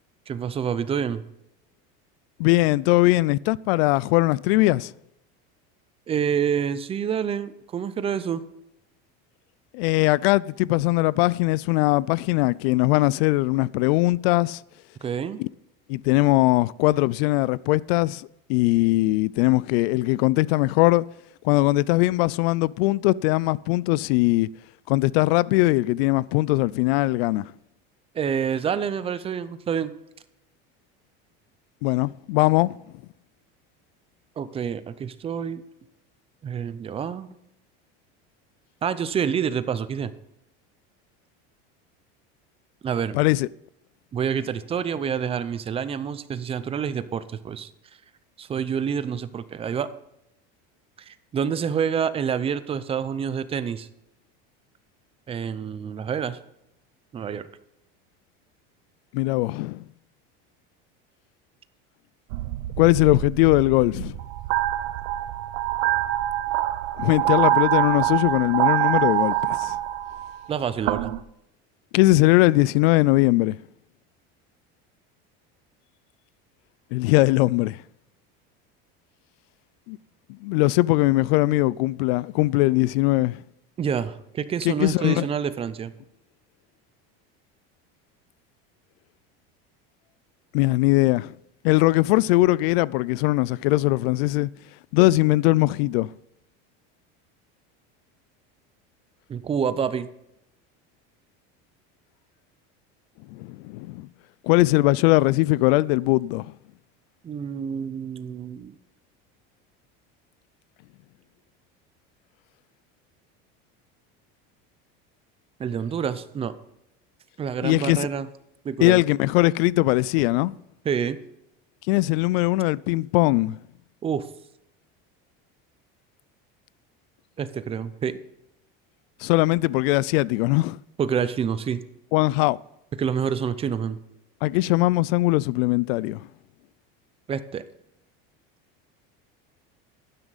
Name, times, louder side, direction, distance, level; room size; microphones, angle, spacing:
voice 1, 0.3-1.2 6.1-8.4 15.0-15.4 28.1-29.9 34.4-35.6 36.4-37.3 38.8-40.1 42.8-43.2 44.1-47.7 48.4-49.9 51.0-53.9 55.3-56.4 57.1-57.4 70.5-71.1 83.8-85.9 99.3-100.1 107.2-108.8 115.6-116.6 117.4-118.3 118.6-119.0 120.8-121.2 124.0-124.3 127.4-128.2 131.0-131.8 133.0-134.0 137.3-137.6, right 7 dB, 20° right, 0.6 m, -27 dB
voice 2, 2.4-4.9 9.7-14.6 15.4-15.5 15.9-21.0 21.4-24.5 24.9-27.5 31.8-32.8 43.1-43.5 59.1-59.8 62.8-64.2 67.0-69.8 71.9-73.6 76.9-77.8 79.9-80.0 80.4-83.4 84.6-85.3 90.5-91.3 91.6-94.5 94.9-96.1 103.3-104.1 104.4-106.5 117.6-118.1 118.8-120.5 121.9-123.6 129.2-130.8 132.1-132.6 134.4-136.3, left 19 dB, 85° left, 0.4 m, -20 dB
sound 1, 62.3-71.2, right 13 dB, 85° right, 0.7 m, -25 dB
12.0 x 9.8 x 4.1 m
cardioid pair, 155°, 29 cm